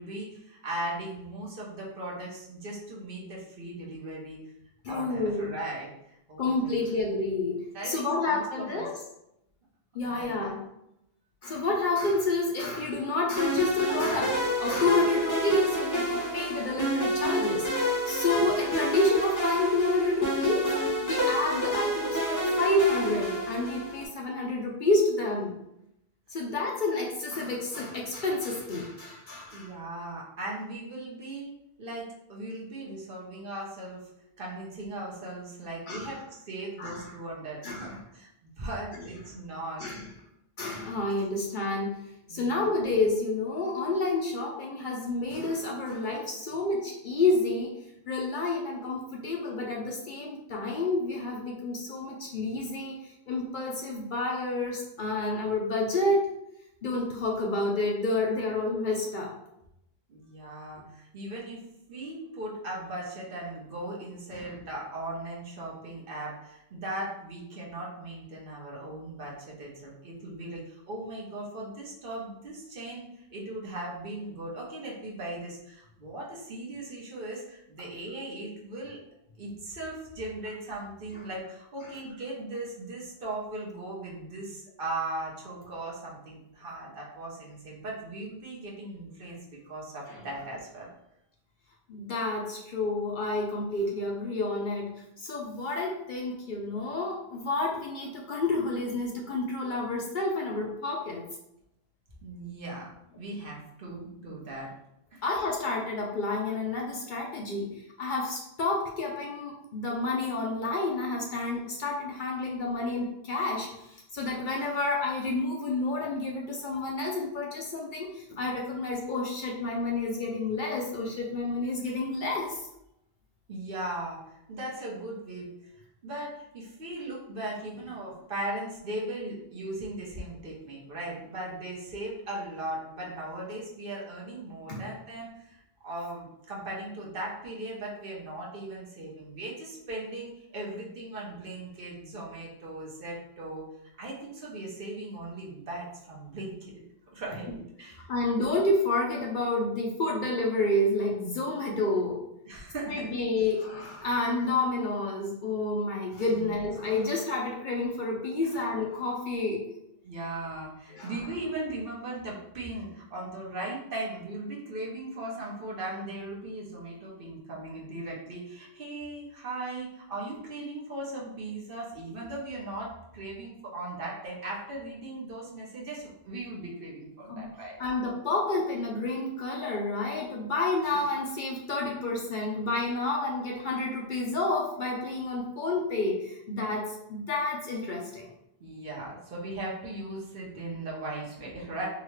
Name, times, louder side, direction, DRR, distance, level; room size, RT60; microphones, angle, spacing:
voice 1, 0.0-4.4 4.9-6.7 7.7-8.8 10.0-10.6 29.5-34.0 34.4-39.9 42.3-42.7 60.1-61.6 61.9-79.0 79.4-90.9 102.2-102.9 103.2-104.7 105.1-105.2 123.5-125.5 126.0-143.7 144.0-146.8 147.1-148.1 152.5-153.1 156.3-156.5 160.0-177.8 188.6-191.9, right 2 dB, 55° right, -4 dB, 1.0 m, -38 dB
voice 2, 4.8-5.5 6.4-8.9 9.9-10.6 11.4-20.7 21.0-25.5 26.3-29.7 35.9-36.1 36.8-37.1 37.6-37.9 39.8-40.1 40.6-42.0 42.3-47.7 48.1-52.9 53.3-56.3 56.8-59.3 64.3-64.4 90.1-90.2 91.9-101.2 105.2-113.7 114.1-122.6 134.7-134.8 148.1-152.2 152.8-159.6 161.0-161.1 177.3-177.5 177.8-188.3, left 2 dB, 55° left, -1 dB, 0.7 m, -29 dB
sound 1, 13.4-24.0, right 1 dB, 20° left, 0.8 m, -29 dB
3.8 x 2.3 x 3.0 m, 0.81 s
omnidirectional pair, 1.1 m